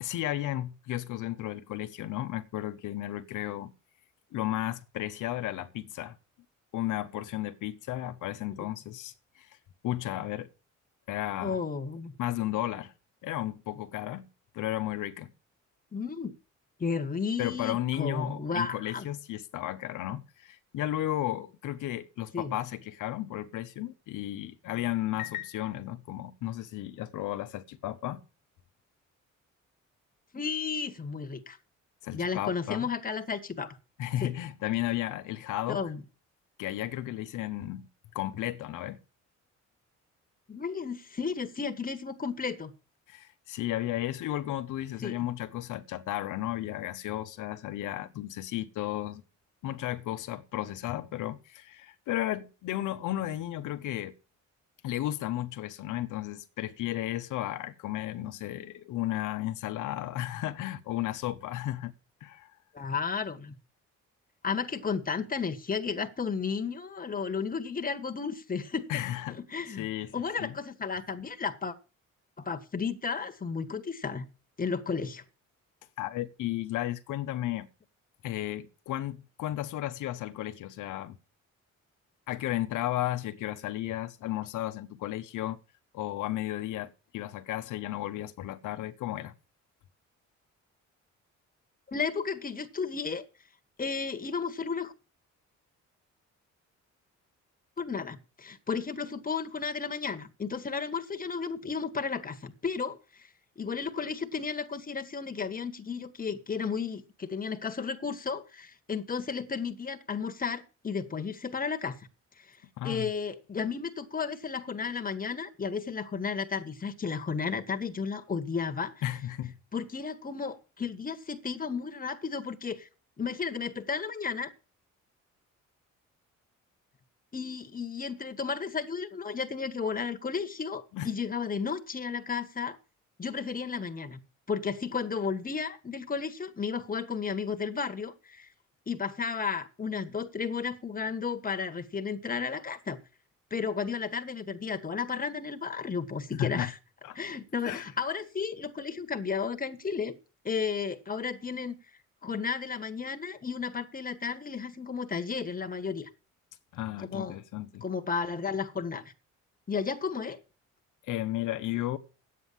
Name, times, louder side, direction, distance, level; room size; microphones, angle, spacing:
voice 1, 0.0-3.7 4.3-6.2 6.7-9.6 9.8-10.5 11.1-11.6 12.2-12.9 13.2-14.3 14.5-15.3 17.4-28.2 32.0-32.9 34.0-35.9 36.6-37.9 38.1-39.0 43.1-49.2 49.6-54.1 54.8-61.9 62.2-62.5 68.9-69.4 69.7-70.5 76.0-77.7 78.2-81.2 82.3-85.6 85.9-89.3 112.8-113.1 119.0-119.6 130.9-131.1 146.3-146.7 147.0-147.2 147.6-147.9 156.7-157.8 161.1-162.0, left 14 dB, 85° left, 1.0 m, -34 dB
voice 2, 11.4-12.1 15.9-16.3 16.8-19.1 22.3-22.5 30.3-31.6 32.1-33.8 34.2-34.3 35.7-36.0 40.5-42.7 45.0-45.2 62.7-63.5 64.4-68.9 69.3-69.9 70.1-71.7 72.4-74.3 74.6-75.2 91.9-93.3 93.8-94.9 97.8-103.3 103.6-112.0 112.4-112.6 112.8-118.9 119.7-122.9 123.2-124.5 127.3-132.8 133.2-134.2 134.5-138.5 138.9-143.0 143.5-146.7 147.2-150.1 150.5-151.8 152.2-156.1 157.0-157.4 157.8-159.1 159.7-160.4, left 5 dB, 30° left, 1.6 m, -33 dB
9.7 x 8.5 x 7.3 m
cardioid pair, 90°, 30 cm